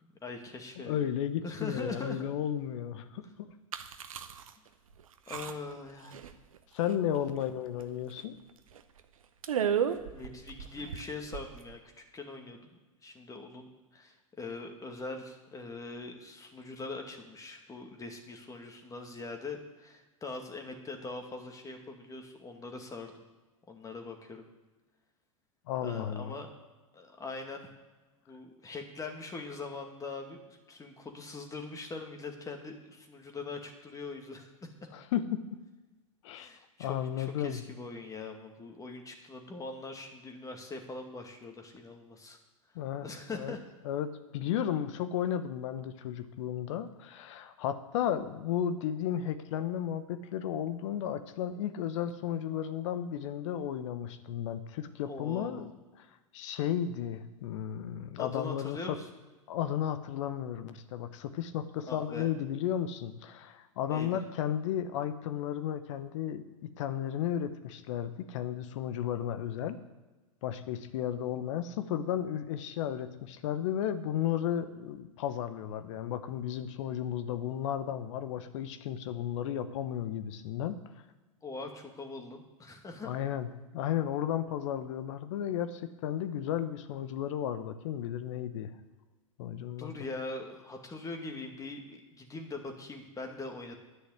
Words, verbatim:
Ay keşke. Öyle gitmiyor ya, öyle olmuyor. Ay. Sen ne online oyun oynuyorsun? Hello. Metin iki diye bir şeye sardım ya. Küçükken oynuyordum. Şimdi onun e, özel e, sunucuları açılmış. Bu resmi sunucusundan ziyade daha az emekle daha fazla şey yapabiliyorsun. Onlara sardım. Onlara bakıyorum. Ee, Allah Allah. ama aynen bu hacklenmiş oyun zamanında abi tüm kodu sızdırmışlar. Millet kendi sunucularını açıp duruyor o yüzden. Çok çok eski Anladım. bir oyun ya. Ama bu oyun çıktığında doğanlar şimdi üniversiteye falan başlıyorlar. İnanılmaz. Evet, evet, evet. Biliyorum, çok oynadım ben de çocukluğumda. Hatta bu dediğin hacklenme muhabbetleri olduğunda açılan ilk özel sunucularından birinde oynamıştım ben. Türk yapımı O şeydi. hmm, adını adamların hatırlıyor sat musun? adını hatırlamıyorum işte. Bak, satış noktası Ah be. neydi biliyor musun? Adamlar Neydi? kendi itemlarını, kendi itemlerini üretmişlerdi. Kendi sunucularına özel. Başka hiçbir yerde olmayan sıfırdan ü- eşya üretmişlerdi ve bunları pazarlıyorlardı. Yani bakın, bizim sunucumuzda bunlardan var. Başka hiç kimse bunları yapamıyor gibisinden. Oha çok havalı. Aynen. Aynen, oradan pazarlıyorlardı ve gerçekten de güzel bir sunucuları vardı. Kim bilir neydi sunucunun Dur adı. ya hatırlıyor gibiyim. Bir gideyim de bakayım. Ben de oynadım.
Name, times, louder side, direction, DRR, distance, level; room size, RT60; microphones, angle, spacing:
voice 1, 0.0-1.1 1.4-2.3 5.3-6.2 7.4-7.5 9.9-11.8 12.1-23.2 23.7-24.4 25.8-26.5 26.9-27.7 28.3-34.9 36.3-42.4 43.0-43.6 55.1-55.7 58.2-59.1 61.9-62.3 63.8-64.1 81.4-83.1 89.8-93.7, left 3 dB, 20° left, 3 dB, 2.2 m, -42 dB
voice 2, 0.8-3.5 6.7-8.4 25.7-26.4 34.9-35.4 36.2-36.5 36.8-37.6 42.7-43.1 43.3-43.6 43.8-55.7 56.3-59.0 59.5-69.8 70.4-80.8 83.0-83.5 83.7-88.7 89.4-89.9, left 10 dB, 60° left, 10 dB, 1.2 m, -34 dB
sound 1, 3.7-4.5 4.9-5.0 5.3-5.8 6.1-6.6 6.9-7.4 7.8-7.9 8.2-8.3 8.8-9.0 9.4-11.8, right 8 dB, 75° right, 0.9 m, -33 dB
11.5 x 6.5 x 8.0 m, 1.2 s
figure-of-eight pair, 85°, 18 cm